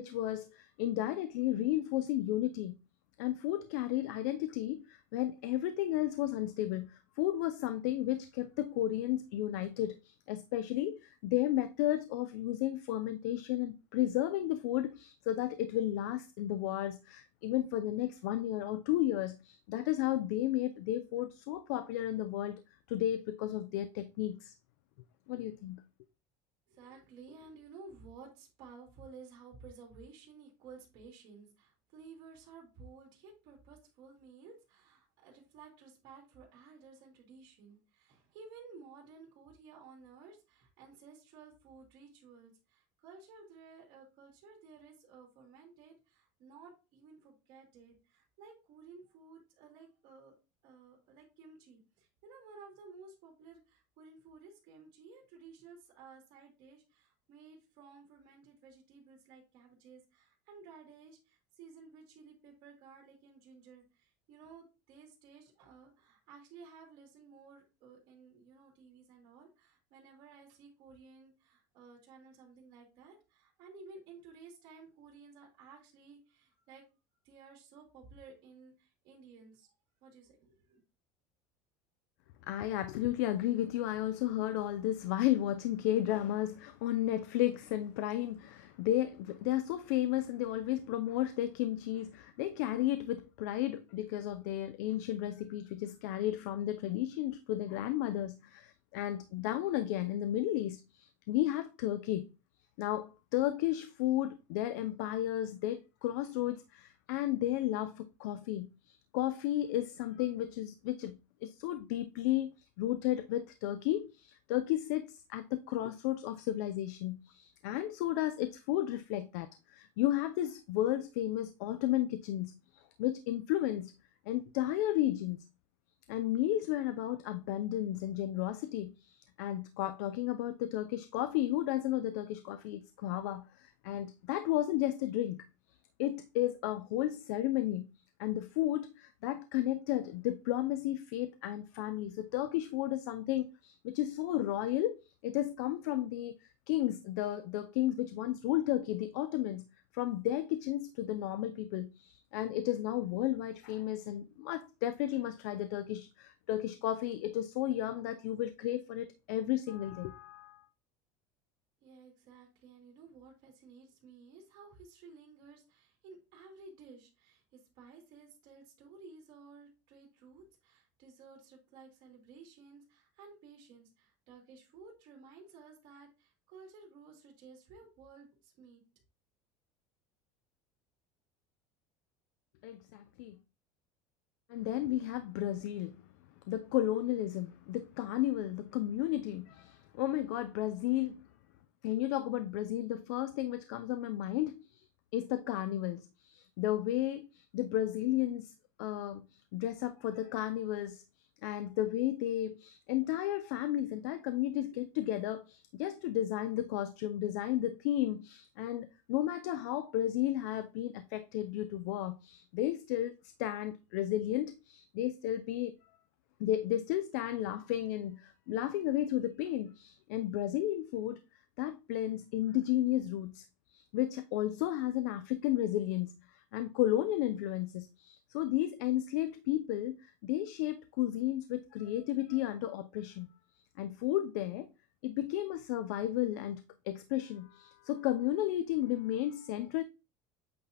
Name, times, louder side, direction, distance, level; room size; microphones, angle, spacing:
voice 1, 0.0-2.7 3.2-22.6 22.9-24.5 25.3-25.8 82.5-102.3 102.8-112.5 112.8-123.9 124.3-125.4 126.1-135.4 136.0-137.9 138.2-146.3 146.7-149.7 149.9-160.6 182.6-183.4 184.5-186.0 186.5-191.2 191.8-194.8 195.1-198.5 198.8-201.0 201.4-213.1 213.4-215.7 216.4-221.2 221.6-223.4 223.7-226.1 226.5-233.3 233.8-234.7 235.0-239.8, left 13 dB, 85° left, 0.5 m, -33 dB
voice 2, 26.7-50.3 50.6-76.9 77.2-79.8 80.0-80.8 161.8-178.8, right 4 dB, 55° right, 2.6 m, -55 dB
8.4 x 4.0 x 2.9 m
cardioid pair, 155°, 9 cm